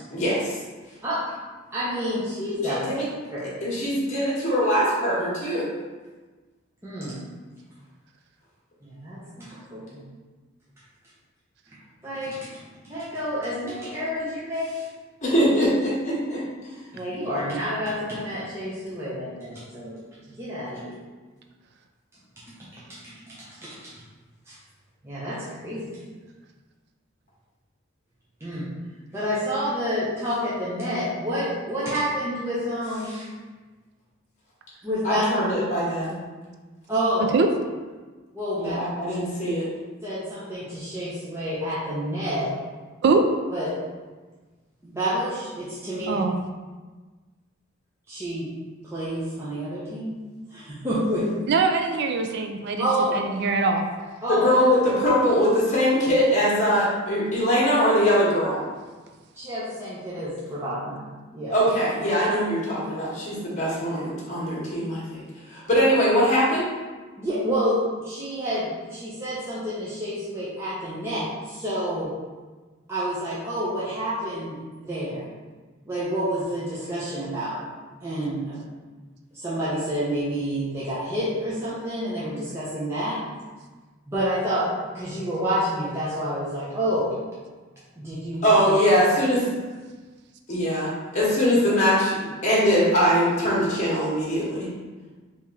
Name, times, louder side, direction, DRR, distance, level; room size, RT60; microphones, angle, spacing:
voice 1, 0.1-0.6 2.7-3.0 3.6-5.7 15.2-16.7 35.0-36.2 38.6-39.7 54.3-58.6 61.5-65.2 65.5-66.6 88.4-89.4 90.5-92.1 92.4-94.7, equal, 35° left, -7 dB, 1.1 m, -22 dB
voice 2, 1.7-2.8 3.3-3.5 6.8-7.1 8.8-10.0 12.0-14.9 16.9-20.9 22.7-23.9 24.5-24.6 25.0-26.0 28.4-28.7 29.1-33.3 34.8-35.2 36.9-37.3 38.3-38.8 39.0-39.1 40.0-42.5 43.5-43.7 44.8-46.2 48.1-48.5 48.8-50.2 50.5-51.3 52.8-53.2 54.2-54.5 59.3-61.0 61.3-61.6 63.6-63.7 67.2-72.1 72.9-75.3 75.9-77.7 78.0-78.6 79.3-83.2 84.1-87.2 88.0-88.8, equal, 15° right, -10 dB, 0.6 m, -29 dB
voice 3, 51.5-52.9 53.1-53.9, right 4 dB, 50° right, 5 dB, 0.3 m, -22 dB
2.9 x 2.8 x 3.5 m, 1.3 s
head